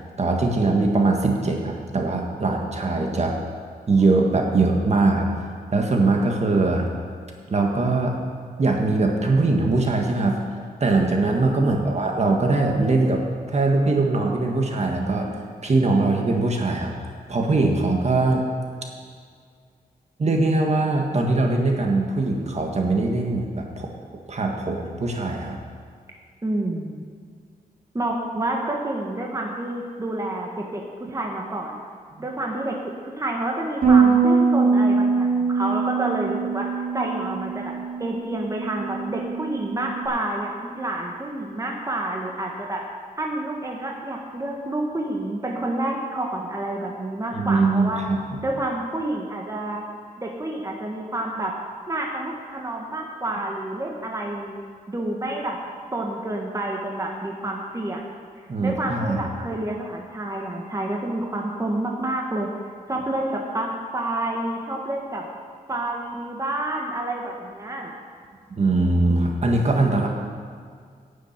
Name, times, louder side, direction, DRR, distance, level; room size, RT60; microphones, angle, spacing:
voice 1, 0.2-3.4 3.9-5.3 5.7-6.9 7.5-8.2 8.6-10.4 10.8-13.2 13.5-15.3 15.6-16.9 17.3-18.4 20.2-23.9 24.3-25.6 32.2-32.3 47.3-48.4 58.5-59.2 68.6-70.1, right 3 dB, 45° right, 1 dB, 1.8 m, -21 dB
voice 2, 11.6-11.9 26.4-27.1 27.9-31.8 32.2-32.8 33.0-36.7 36.9-37.7 38.0-42.8 43.2-48.0 48.4-49.8 50.2-51.5 51.9-54.6 54.9-55.6 55.9-58.0 58.6-62.5 62.9-65.3 65.7-67.9, right 1 dB, 20° right, 0 dB, 1.5 m, -29 dB
Bass guitar, 33.8-40.1, right 5 dB, 65° right, 3.4 m, -22 dB
10.0 x 7.5 x 9.0 m, 2.1 s
cardioid pair, 90°, 16 cm